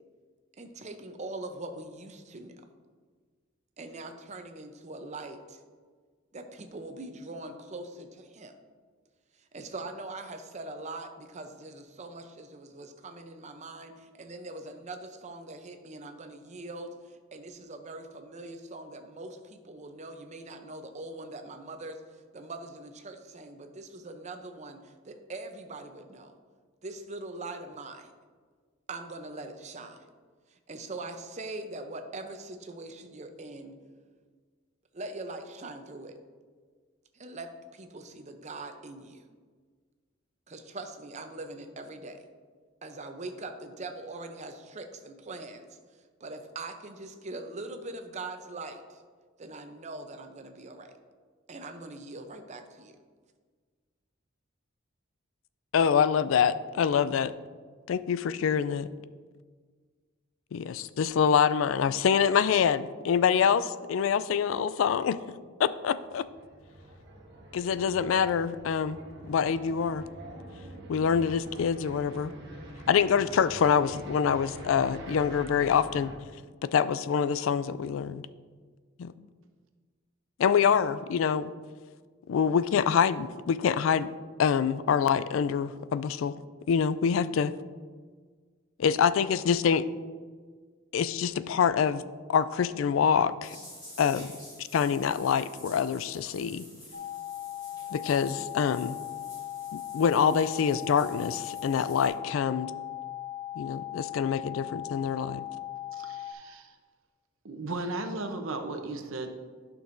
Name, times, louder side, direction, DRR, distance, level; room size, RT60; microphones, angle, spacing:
voice 1, 0.6-2.6 3.8-5.6 6.3-8.6 9.4-22.0 22.3-26.4 26.8-28.1 28.9-30.1 30.5-33.8 34.9-36.2 37.1-39.2 40.5-42.3 42.8-45.8 46.2-49.0 49.4-50.9 51.5-53.0, right 2 dB, 35° right, 6 dB, 0.7 m, -42 dB
voice 2, 55.7-57.3 57.9-58.9 60.5-65.2 65.6-66.2 67.5-69.0 69.3-70.0 70.9-72.3 72.9-76.1 76.6-78.2 79.0-79.1 80.4-81.5 82.3-86.4 86.7-87.5 88.8-89.9 90.9-92.0 92.3-93.6 94.0-94.3 94.6-96.7 97.9-99.0 99.7-102.7 103.6-105.4, left 7 dB, 80° left, 15 dB, 0.3 m, -25 dB
sound 1, 66.0-76.2, right 1 dB, 60° right, 1.2 m, -46 dB
sound 2, 93.4-102.1, left 1 dB, 20° left, 2.0 m, -50 dB
sound 3, 96.9-106.3, left 13 dB, 50° left, 0.7 m, -38 dB
voice 3, 105.9-106.7 107.4-109.3, right 2 dB, 85° right, 6 dB, 0.8 m, -35 dB
11.5 x 6.1 x 2.6 m, 1.5 s
head